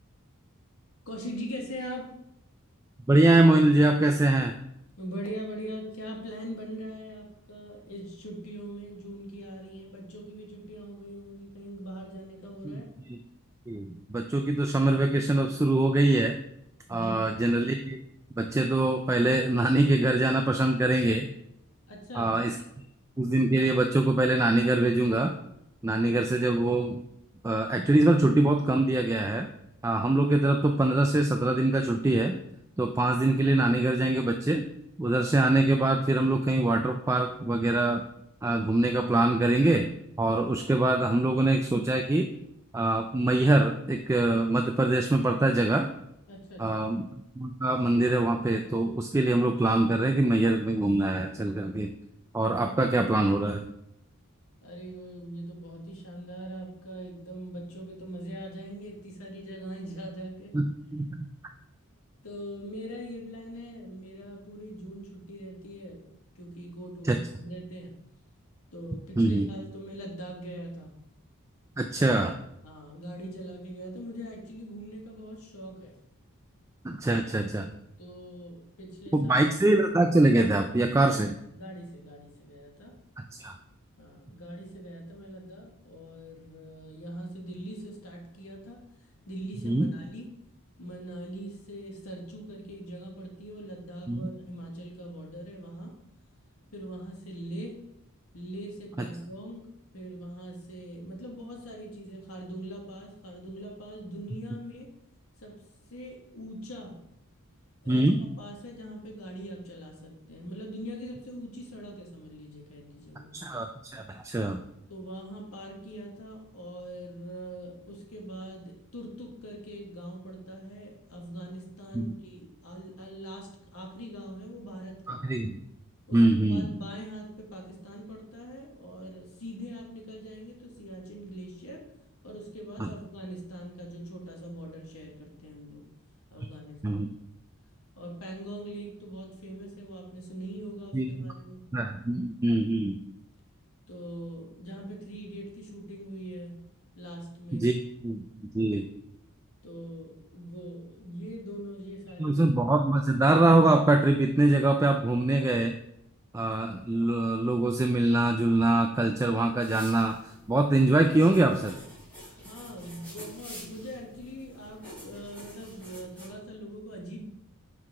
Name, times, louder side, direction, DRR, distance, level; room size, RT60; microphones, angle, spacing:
voice 1, 1.1-2.1 5.0-12.9 16.9-17.2 21.9-22.3 46.3-46.8 54.6-60.5 62.2-67.9 68.7-70.9 72.6-75.9 78.0-79.3 81.1-81.2 81.5-83.0 84.0-88.8 89.3-90.3 90.8-95.9 96.7-97.8 98.3-99.6 99.9-104.9 105.4-105.5 105.9-106.9 107.8-108.1 108.4-113.3 114.9-125.2 126.1-131.8 132.2-135.8 136.3-137.0 138.0-141.6 143.9-146.5 147.0-147.7 149.6-152.4 162.2-167.3, right 1 dB, 80° left, 0 dB, 1.7 m, -42 dB
voice 2, 3.1-4.5 12.6-12.8 13.1-13.2 13.7-16.4 16.9-18.0 18.4-21.3 22.1-22.6 23.2-25.3 25.8-27.0 27.4-29.5 29.8-32.3 32.8-34.7 35.0-38.0 38.4-39.9 40.2-42.3 42.7-45.9 46.6-47.0 47.4-51.9 52.3-53.7 60.5-60.7 60.9-61.1 67.0-67.2 69.2-69.5 71.8-72.4 76.8-77.7 79.1-81.3 83.4-83.5 89.6-89.9 94.1-94.3 107.9-108.2 113.3-114.6 121.9-122.1 125.1-125.6 126.1-126.8 132.8-132.9 136.8-137.1 140.9-141.3 141.7-143.0 147.5-148.9 152.2-155.8 156.3-160.2 160.5-161.8, right 2 dB, 15° right, 5 dB, 0.3 m, -24 dB
sound 1, 159.6-166.3, equal, 5° left, 2.6 m, -47 dB
6.0 x 4.6 x 4.8 m, 0.80 s
head